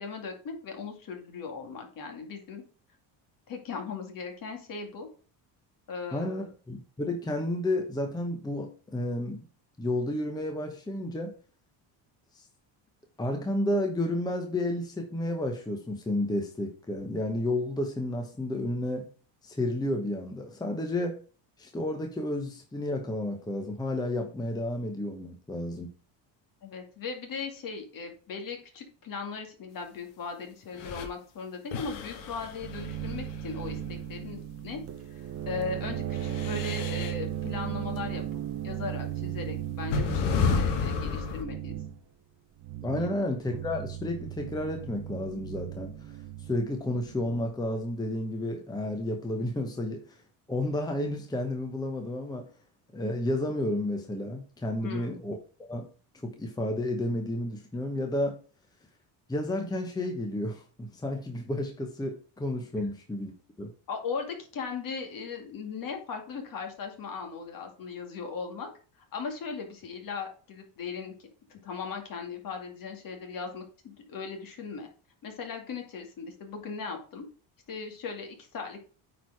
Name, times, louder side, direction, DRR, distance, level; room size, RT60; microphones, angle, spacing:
voice 1, 0.0-2.6 3.5-5.1 5.9-6.5 26.6-34.8 35.1-41.8 43.0-43.1 54.8-55.2 63.9-68.7 69.1-74.9 75.2-77.2 77.7-78.9, left 5 dB, 45° left, 4 dB, 2.4 m, -38 dB
voice 2, 6.1-9.4 9.8-11.3 12.3-12.4 13.2-19.1 19.4-21.2 21.6-25.9 42.8-50.2 50.5-52.5 52.9-55.4 55.7-55.9 56.1-58.4 59.3-63.3 63.6-63.7, left 1 dB, 10° left, 3 dB, 1.0 m, -31 dB
sound 1, 30.8-31.1 31.7-33.8 36.1-37.2 38.7-38.8 39.9-41.4, left 4 dB, 90° left, 1.7 m, -30 dB
sound 2, 32.6-40.3 41.4-42.0 42.6-43.2 43.4-47.5, right 11 dB, 35° right, 0.7 m, -36 dB
9.1 x 4.7 x 4.7 m, 0.38 s
cardioid pair, 135°, 45 cm